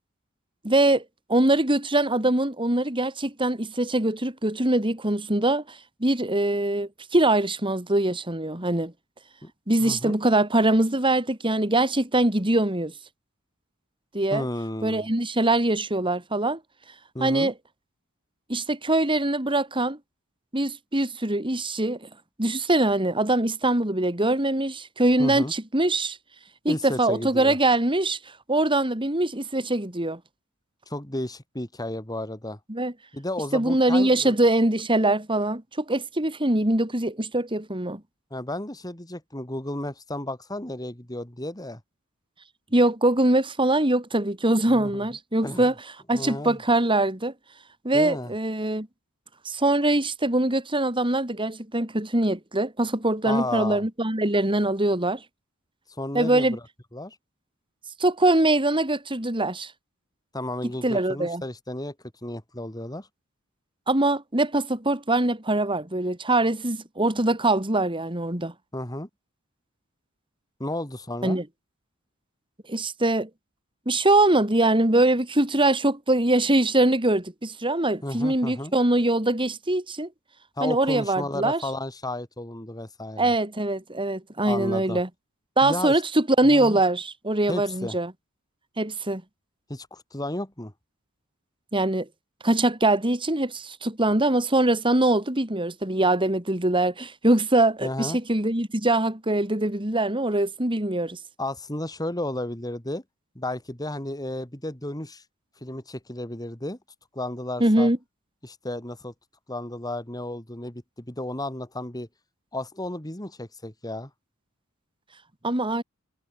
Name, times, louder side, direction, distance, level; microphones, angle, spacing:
voice 1, 0.6-1.0 1.3-8.9 9.7-12.9 14.1-14.4 14.8-16.6 17.2-17.5 18.5-20.0 20.5-22.1 22.4-26.2 26.6-28.2 28.5-30.2 32.7-32.9 33.5-38.0 42.7-45.7 46.1-47.3 47.8-48.9 49.4-55.2 56.1-56.6 58.0-59.7 60.8-61.4 63.9-68.5 71.2-71.4 72.7-73.3 73.8-80.1 80.6-81.6 83.2-85.1 85.6-88.1 88.8-89.2 91.7-92.1 92.4-101.2 107.6-108.0 115.4-115.8, right 2 dB, 25° right, 3.4 m, -23 dB
voice 2, 9.8-10.1 14.3-15.1 17.1-17.5 25.2-25.5 26.7-27.6 30.9-32.6 33.1-34.3 38.3-41.8 44.7-45.1 45.4-45.7 46.1-46.6 47.9-48.3 53.2-53.8 56.0-56.6 56.9-57.2 60.3-61.9 62.2-63.1 68.7-69.1 70.6-71.4 78.0-78.7 80.6-83.3 84.4-85.0 85.6-86.0 86.4-86.8 87.5-88.0 89.7-90.7 97.8-98.2 101.4-103.0 103.3-105.2 105.6-106.8 107.1-107.9 108.4-109.1 109.5-112.1 112.5-114.1, left 1 dB, 15° left, 3.2 m, -33 dB
head